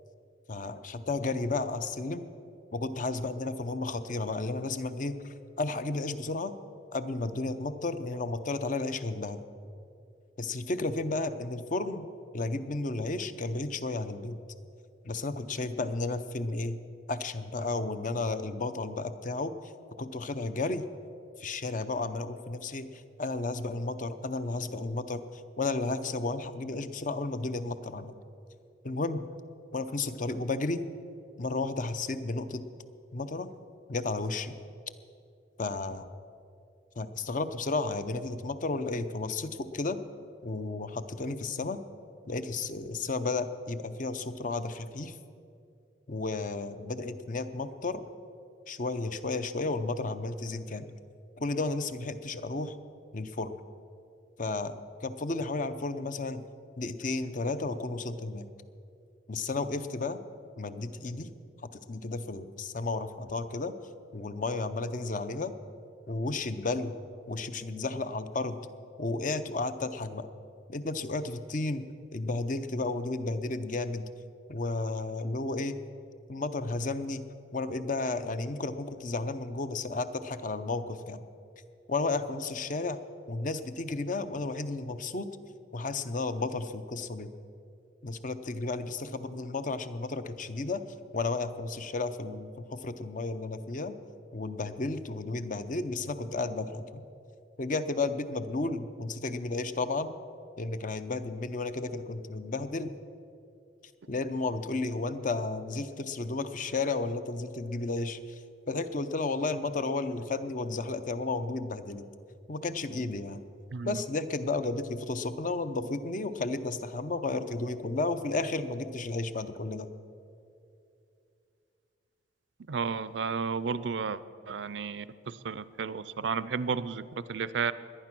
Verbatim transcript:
فخدتها جري بقى على السلم، وكنت حاسس بقى ان انا في مهمه خطيره بقى، اللي انا لازم ايه، الحق اجيب العيش بسرعه قبل ما الدنيا تمطر، لان لو مطرت عليا العيش هيتبهدل. بس الفكره فين بقى، ان الفرن اللي هجيب منه العيش كان بعيد شويه عن البيت. بس انا كنت شايف بقى ان انا في فيلم ايه اكشن بقى، وان انا البطل بقى بتاعه، فكنت واخدها جري في الشارع بقى، وعمال اقول في نفسي انا اللي هسبق المطر، انا اللي هسبق المطر، وانا اللي هكسب، والحق اجيب العيش بسرعه قبل ما الدنيا تمطر عليا. المهم، وانا في نص الطريق وبجري، مره واحده حسيت بنقطه مطره جت على وشي. ف فاستغربت بصراحة، هي الدنيا كانت بتمطر ولا إيه؟ فبصيت فوق كده وحطيت عيني في السماء، لقيت الس- السماء بدأ يبقى فيها صوت رعد خفيف، وبدأت إن هي تمطر شوية شوية شوية، والمطر عمال تزيد جامد. كل ده وأنا لسه ملحقتش أروح للفرن. فكان فاضل لي حوالي على الفرن مثلا دقيقتين تلاتة وأكون وصلت هناك. بس أنا وقفت بقى، مديت إيدي، حطيت إيدي كده في السماء ورفعتها كده، والمية عمالة تنزل عليها، ووشي اتبل، والشبشب اتزحلق على الارض، ووقعت وقعدت اضحك بقى. لقيت نفسي وقعت في الطين، اتبهدلت بقى، وهدومي اتبهدلت جامد، واللي هو ايه، المطر هزمني. وانا بقيت بقى يعني ممكن اكون كنت زعلان من جوه، بس انا قعدت اضحك على الموقف يعني. وانا واقع في نص الشارع والناس بتجري بقى، وانا الوحيد اللي مبسوط وحاسس ان انا البطل في القصه دي. الناس كلها بتجري بقى، اللي بيستخبى من المطر عشان المطره كانت شديده، وانا واقع في نص الشارع في في حفره الميه اللي انا فيها، واتبهدلت وهدومي اتبهدلت، بس انا كنت قاعد بضحك. رجعت بقى البيت مبلول، ونسيت اجيب العيش طبعا، لان كان هيتبهدل مني، وانا كده كده كنت متبهدل. لقيت ماما بتقول لي هو انت نزلت تغسل هدومك في الشارع ولا انت نزلت تجيب العيش؟ فضحكت وقلت لها والله المطر هو اللي خدني واتزحلقت يا ماما، وهدومي اتبهدلت، وما كانش بايدي يعني. مم. بس ضحكت بقى وجابت لي فوطه سخنه ونضفتني وخلتني استحمى وغيرت هدومي كلها، وفي الاخر ما جبتش العيش بعد كل ده. اه، برضه يعني قصة حلوة الصراحة. أنا بحب برضه الذكريات اللي فيها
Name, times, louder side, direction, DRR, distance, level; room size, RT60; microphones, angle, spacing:
voice 1, 0.5-2.2 2.7-6.5 6.9-9.4 10.4-12.1 12.3-14.4 15.0-16.8 17.1-19.5 20.0-20.9 21.4-25.2 25.6-28.1 28.8-29.3 29.7-30.8 31.4-32.6 33.1-33.5 33.9-34.6 35.6-36.1 37.0-40.0 40.4-41.8 42.2-45.2 46.1-48.0 48.7-50.9 51.4-52.7 53.1-53.5 54.4-56.4 56.8-58.5 59.3-60.2 60.6-61.3 61.6-63.7 64.1-65.5 66.1-67.0 67.3-68.7 69.0-70.3 70.7-74.0 74.5-75.8 76.3-77.2 77.5-81.2 81.9-83.0 83.3-85.3 85.7-87.3 88.0-90.8 91.1-93.9 94.3-97.0 97.6-100.1 100.6-102.9 104.1-108.4 108.7-112.0 112.5-113.4 113.8-119.9, left 3 dB, 45° left, 11 dB, 0.7 m, -33 dB
voice 2, 122.7-124.2 124.5-127.7, right 5 dB, 80° right, 17 dB, 0.5 m, -32 dB
18.0 x 11.5 x 6.1 m, 2.6 s
head